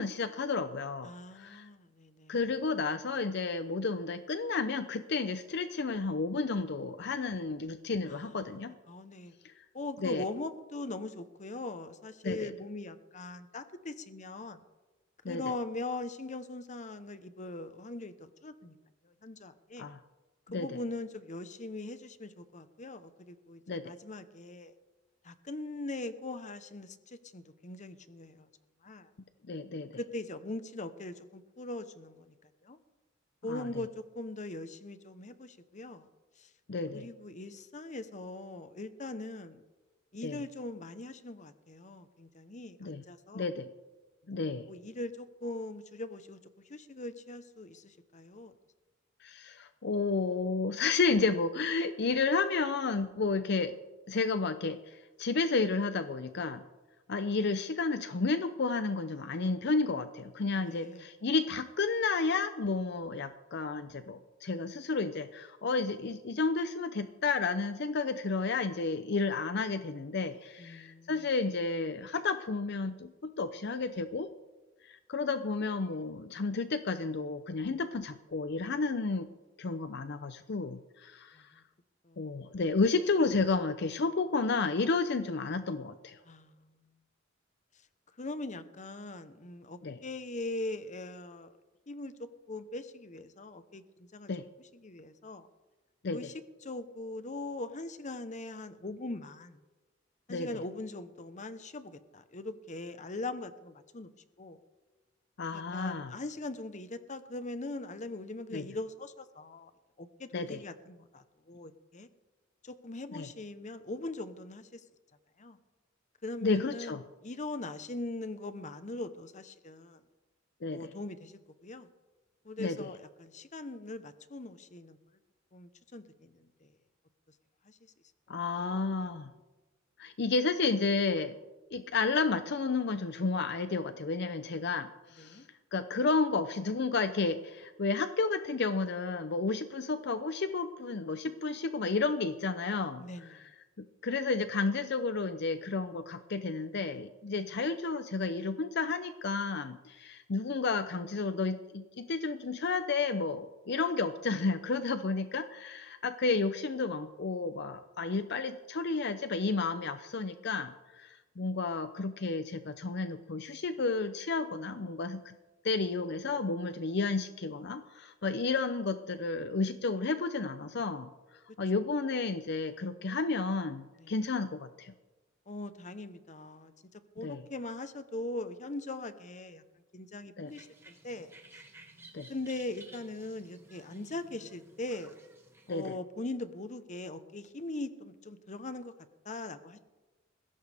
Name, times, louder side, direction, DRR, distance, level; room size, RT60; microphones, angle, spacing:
voice 1, 0.0-1.1 1.3-1.7 2.3-8.7 9.4-9.6 10.0-10.2 12.2-12.5 15.2-15.4 19.8-20.0 20.5-20.8 23.7-23.9 29.5-29.9 33.5-33.7 36.7-37.1 40.2-40.4 42.8-43.0 43.3-43.7 44.3-44.7 49.2-53.8 54.1-56.6 57.1-74.3 74.8-79.3 79.6-81.6 82.2-86.2 89.8-90.0 94.3-94.4 96.0-96.3 100.3-100.6 105.4-106.1 108.5-108.7 110.3-110.6 113.1-113.3 116.4-117.0 120.6-120.9 122.6-122.9 128.3-129.3 130.0-131.4 131.7-135.4 135.7-143.0 143.3-143.4 143.8-165.4 165.6-171.1 171.6-174.9 177.2-177.4 180.4-180.5 182.1-182.3 185.7-185.9, left 4 dB, 60° left, 10 dB, 0.6 m, -32 dB
voice 2, 1.0-2.4 8.1-8.4 8.9-9.4 9.7-14.6 15.2-18.8 19.0-19.9 20.5-24.7 25.2-28.5 28.8-29.1 30.0-32.3 32.6-32.8 33.4-36.1 36.4-36.5 36.9-39.6 40.1-43.5 44.7-46.4 46.7-48.5 60.6-61.0 70.6-71.3 81.3-81.6 82.0-82.2 86.2-86.7 88.2-91.6 91.9-94.3 94.7-95.5 96.1-96.3 96.6-99.6 100.3-104.1 104.4-104.6 105.5-109.7 110.0-112.1 112.6-114.8 115.4-115.6 116.2-120.0 120.7-121.9 122.4-125.0 125.5-126.7 127.6-127.8 128.6-128.8 135.2-135.5 143.0-143.4 147.4-147.5 174.0-174.1 175.5-179.6 179.9-181.3 182.3-185.2 185.7-188.9 189.2-189.8, left 2 dB, 40° left, 11 dB, 0.9 m, -41 dB
sound 1, 180.5-185.8, right 2 dB, 15° right, 1.8 m, -56 dB
21.0 x 16.5 x 3.5 m, 1.2 s
head